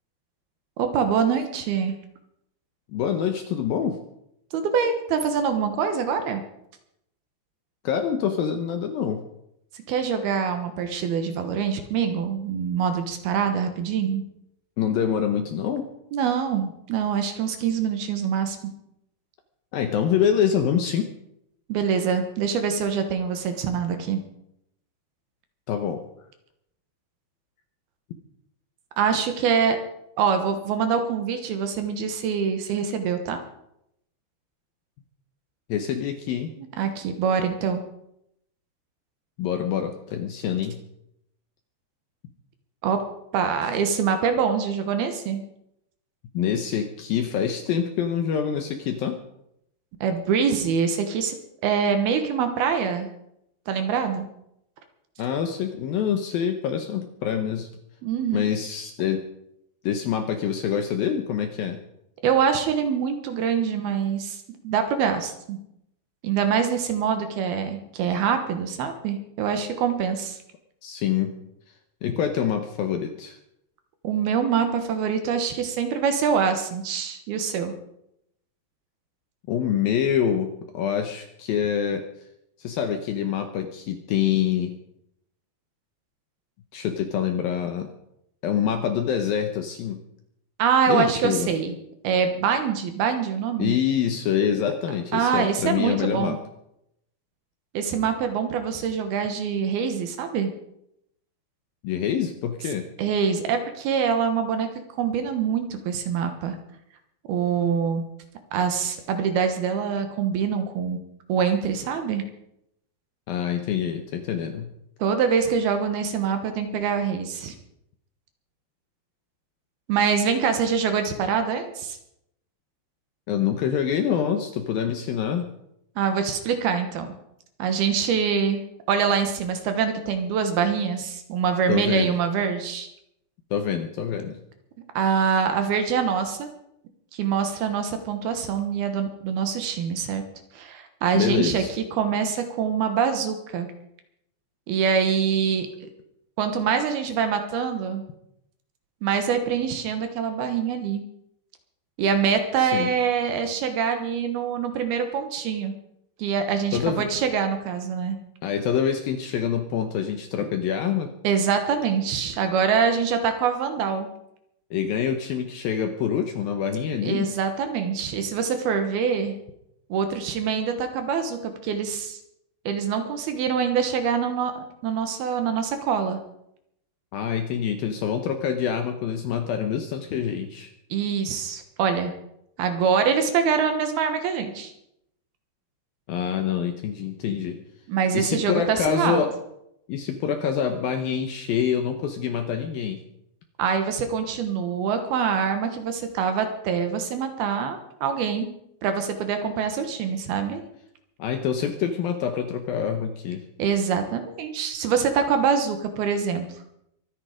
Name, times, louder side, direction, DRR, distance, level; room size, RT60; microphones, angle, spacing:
voice 1, 0.8-1.9 4.5-6.4 9.7-14.2 16.1-18.7 21.7-24.2 29.0-29.8 30.2-33.4 36.6-37.8 42.8-43.0 43.3-45.4 50.0-51.3 51.6-53.1 53.7-54.3 58.0-58.5 62.2-65.6 66.2-70.4 74.0-77.7 90.6-91.8 92.0-93.8 95.1-96.4 97.7-100.5 103.0-104.7 105.0-106.6 107.3-108.0 108.5-111.0 111.3-112.2 115.0-117.5 119.9-122.0 126.0-127.1 127.6-128.6 128.9-132.9 134.9-136.5 137.1-140.2 140.5-143.7 144.7-145.7 146.4-148.0 149.0-151.0 152.0-155.7 156.2-158.2 161.2-164.1 167.0-169.4 169.9-172.2 172.7-176.2 180.9-182.1 182.6-184.7 187.9-189.2 193.6-198.5 198.8-200.6 203.6-206.5, right 7 dB, 70° right, 7 dB, 2.8 m, -24 dB
voice 2, 2.9-4.0 7.8-9.2 14.8-15.9 19.7-21.1 25.7-26.0 35.7-36.5 39.4-40.8 46.3-49.2 55.2-57.7 58.3-59.2 59.8-61.8 70.8-71.3 72.0-73.4 79.5-82.0 82.6-84.7 86.7-87.9 88.4-90.0 90.9-91.5 93.6-96.4 101.8-102.9 113.3-114.7 123.3-125.4 131.7-132.1 133.5-134.4 141.1-141.7 152.6-152.9 156.7-157.1 158.4-161.1 164.7-167.3 177.1-180.7 186.1-187.6 188.1-189.3 189.9-193.0 201.2-203.4, left 8 dB, 75° left, 6 dB, 2.3 m, -26 dB
24.0 x 9.7 x 5.0 m, 0.77 s
omnidirectional pair, 5.2 m